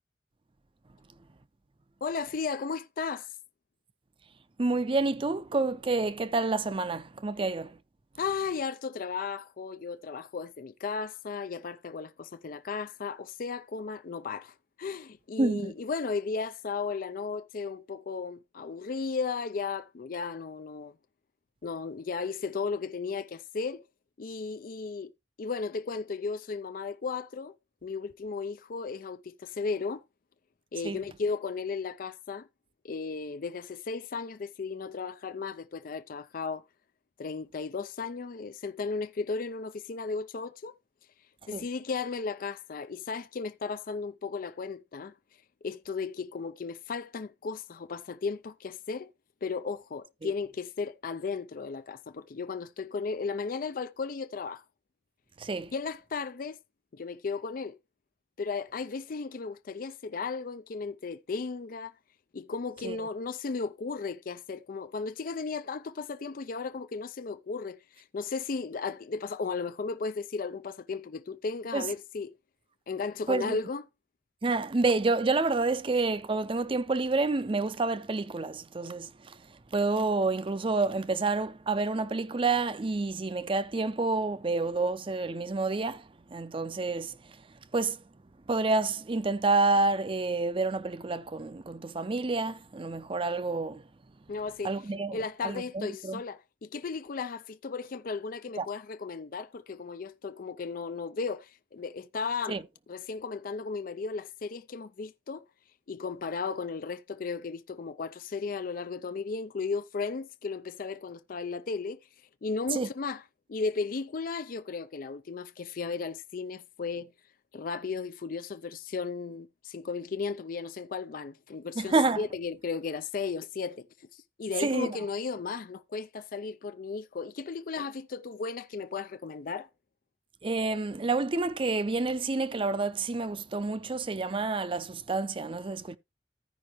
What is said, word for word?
Hola Frida, ¿cómo estás? Muy bien, ¿y tú? ¿Cómo- ¿Qué, qué tal la semana? ¿Cómo te ha ido? Ay, harto trabajo, yo trabajo desde mi casa y aparte hago las cosas de la casa, o sea, coma, no paro. Y, y bueno, hoy día es sábado en la noche, un poco aburrida, ya, ya no, no, no, ya hice todo lo que tenía que hacer. Y, y, y bueno, te cuento, yo soy mamá de cuatro, mi último hijo es autista severo. Eh, yo me Sí. quedo con él en la casa. Eh, desde hace seis años decidí no trabajar más, después de haber trabajado treinta y dos años eh, sentada en un escritorio en una oficina de ocho a ocho. Sí. Decidí quedarme en la casa y sabes que me está pasando un poco la cuenta, esto de que como que me faltan cosas o pasatiempos que hacer, pero ojo, Sí. tienen que ser adentro de la casa, porque yo cuando estoy con él, en la mañana el balcón y yo trabajo. Y Sí. en las tardes yo me quedo con él. Pero hay, hay veces en que me gustaría hacer algo, en que me entretenga y como que no, Sí. no se me ocurre qué hacer. Como cuando chica tenía tantos pasatiempos y ahora como que no se me ocurre. No sé si a ti te pasa, o a lo mejor me puedes decir algún pasatiempo que tú tengas, a ver Pues, si engancho con pues, algo. ah, ve, yo, yo la verdad es que cuando tengo tiempo libre me gusta ver películas, entonces puedo incluso empezar a ver una película y si me queda tiempo veo dos el mismo día, entonces pues podrías intentar eh, ver una película con, con tu familia, a lo mejor algo, No, sí. algo, En ne- las tardes algo estoy neutro. sola. ¿Y qué películas has visto, por ejemplo, alguna que me puedas recomendar? Porque como yo estoy como que no, no veo. De- Estaba Sí. recién comentando con mi marido las series que hemos visto y comparado con el resto, creo que he visto como cuatro series a lo largo de toda mi vida, incluido Friends, que lo empecé a ver cuando estaba en la tele, y no mucho Sí. más. Y de películas, yo creo que la última que fui a ver al cine fue Rápidos y Furiosos versión cinco mil quinientos, porque ya no sé en cuál van, en versión siete, que creo que era seis o siete. Y de ahí Sí, como que no he ido más, nos cuesta salir por mi hijo. ¿Y qué películas has visto tú buenas que me puedas recomendar? Em, la última que vi en el cine, que la verdad sí me gustó mucho, se llama La Sustancia, no sé si escuchó.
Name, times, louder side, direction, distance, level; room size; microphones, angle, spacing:
voice 1, 2.0-3.3 8.2-20.9 21.6-23.8 24.2-25.1 25.4-27.5 27.8-30.0 30.7-32.5 32.8-36.6 37.2-40.7 41.5-45.1 45.6-49.1 49.4-54.6 55.7-56.6 56.9-57.8 58.4-61.9 62.3-72.3 72.9-73.8 94.3-94.8 95.1-102.6 102.9-105.4 105.9-112.0 112.4-113.2 113.5-117.1 117.5-129.7, left 4 dB, 55° left, 0.4 m, -35 dB
voice 2, 4.6-7.8 15.4-15.7 30.8-31.0 41.5-41.7 50.2-50.3 55.4-55.7 62.8-63.0 71.7-71.9 73.3-73.6 74.4-79.4 79.7-87.2 87.7-88.0 88.5-93.8 94.6-96.2 98.6-98.7 102.5-102.6 112.7-112.9 121.8-122.2 124.6-125.0 130.4-136.0, right 3 dB, 30° right, 0.5 m, -29 dB
15.0 x 5.3 x 3.0 m
head